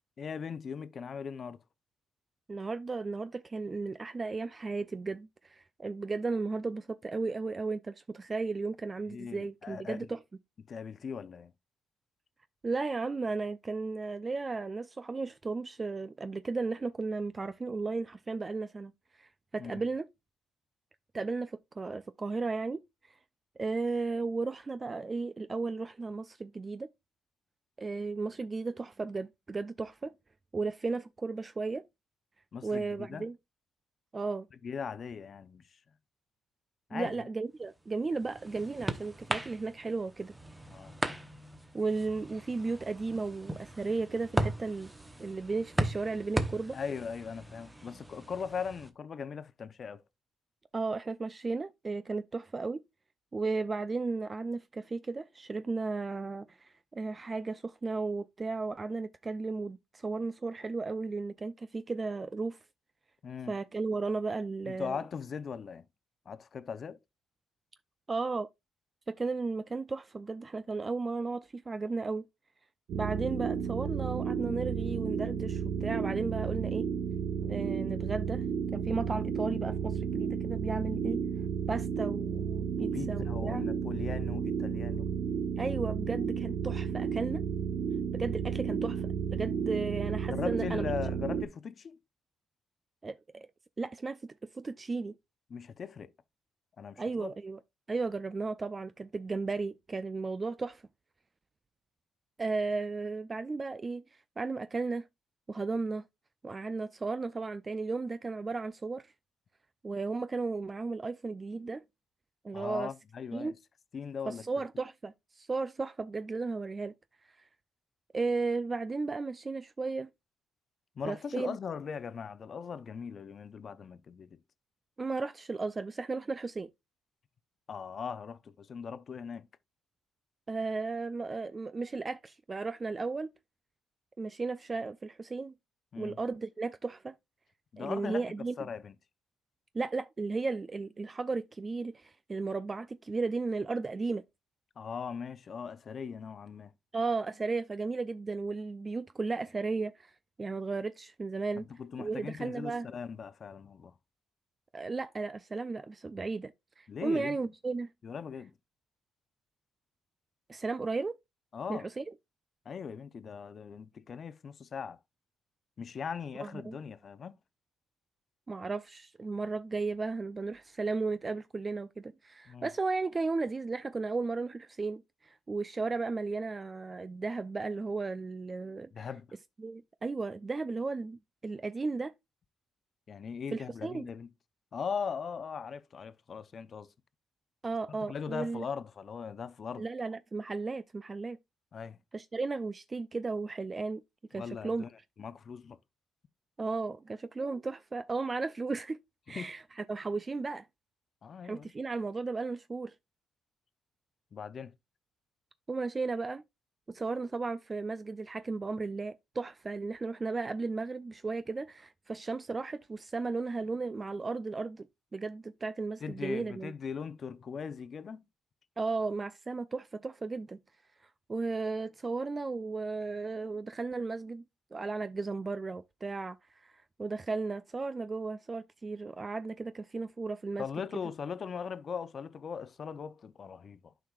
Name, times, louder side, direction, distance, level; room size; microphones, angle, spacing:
voice 1, 0.2-1.6 9.1-10.1 10.7-11.5 19.6-19.8 32.5-33.3 34.6-35.6 36.9-37.3 40.7-41.0 46.7-50.0 63.2-63.6 64.7-65.8 66.3-67.0 82.8-85.1 90.3-92.0 95.5-96.1 96.8-97.3 112.5-113.6 113.9-114.4 121.0-124.4 127.7-129.5 135.9-136.2 137.7-138.2 138.6-138.9 144.8-146.7 151.5-153.9 156.9-157.4 158.0-158.5 161.5-161.9 162.7-165.0 165.8-167.4 172.5-172.7 178.9-179.3 183.1-184.3 184.7-186.9 187.9-189.9 191.7-192.0 194.3-194.9 195.2-195.8 199.3-199.5 201.2-201.7 204.3-204.7 216.0-218.2 230.6-233.9, left 6 dB, 50° left, 0.6 m, -39 dB
voice 2, 2.5-10.2 12.6-18.9 19.2-20.1 21.1-22.8 23.6-26.9 27.8-30.1 30.5-31.8 32.6-33.4 34.1-34.5 36.9-40.3 41.7-44.9 45.2-46.8 50.7-52.8 53.3-62.6 63.5-65.0 68.1-68.5 69.1-72.2 72.9-76.9 77.4-78.4 78.7-81.2 81.7-83.6 85.6-87.4 88.1-90.9 93.0-93.5 93.8-95.1 97.0-97.6 97.9-100.8 102.4-104.0 104.4-105.1 105.5-106.0 106.4-109.1 109.8-111.8 112.4-112.9 113.3-113.5 114.3-116.9 118.1-120.1 121.0-121.5 125.0-126.7 130.5-133.3 134.2-135.5 136.0-137.2 137.8-138.5 139.7-144.2 146.9-150.1 150.4-151.7 152.0-152.9 154.7-156.5 156.8-157.9 160.5-161.1 161.7-162.0 166.4-166.8 168.5-179.1 179.6-182.1 183.5-184.1 187.6-188.6 189.8-191.4 192.1-194.0 194.3-194.8 196.6-199.0 199.3-200.7 201.4-202.9 205.7-206.4 206.9-214.9 215.1-216.7 218.8-220.6 221.3-224.4 224.7-226.4 226.6-226.7 227.0-230.6, right 3 dB, 30° right, 0.4 m, -35 dB
sound 1, 37.8-48.9, right 1 dB, 15° right, 1.0 m, -37 dB
sound 2, 72.9-91.5, right 7 dB, 75° right, 1.1 m, -33 dB
11.5 x 4.7 x 2.4 m
cardioid pair, 90°, 0 cm